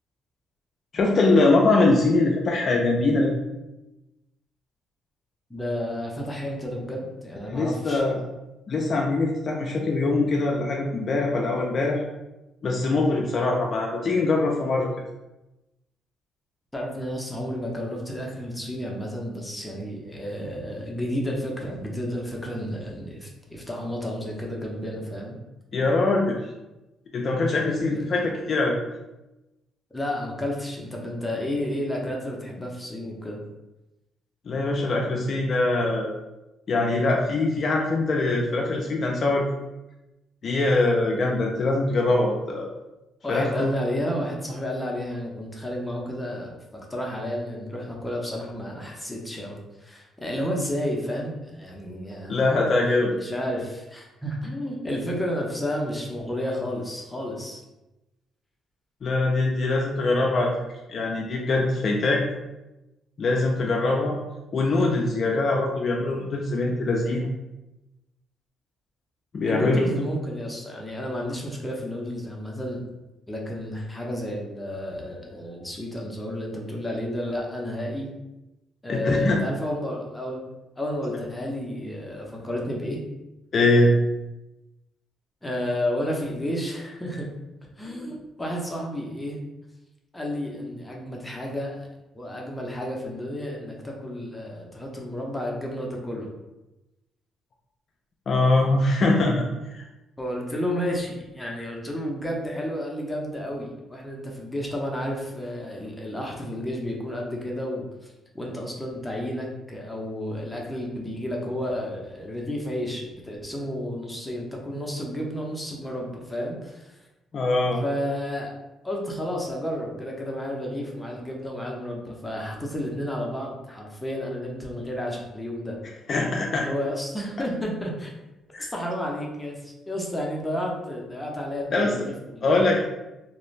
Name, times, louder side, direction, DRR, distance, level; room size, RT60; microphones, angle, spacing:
voice 1, 0.9-3.3 7.5-8.2 8.7-12.0 12.6-14.9 25.7-26.4 27.1-28.8 34.5-36.2 36.7-39.5 40.4-42.7 43.3-43.7 52.3-53.1 59.0-60.5 60.9-62.2 63.2-64.2 64.5-67.3 69.3-70.0 78.9-79.4 83.5-83.9 98.3-99.4 99.7-99.8 117.3-117.8 126.1-126.7 128.5-128.7 131.7-131.9 132.4-132.9, left 2 dB, 50° left, -1 dB, 0.4 m, -22 dB
voice 2, 5.5-8.0 16.7-25.4 27.7-28.1 29.9-33.4 43.2-52.5 53.1-57.6 69.5-72.8 73.3-78.1 78.8-80.5 80.8-83.0 85.4-87.3 87.8-89.4 90.1-91.9 92.1-96.3 100.2-117.0 117.8-118.5 118.8-125.8 126.6-128.1 128.6-132.6, equal, 10° left, -1 dB, 0.6 m, -31 dB
2.4 x 2.1 x 3.1 m, 0.99 s
cardioid pair, 90°, 0 cm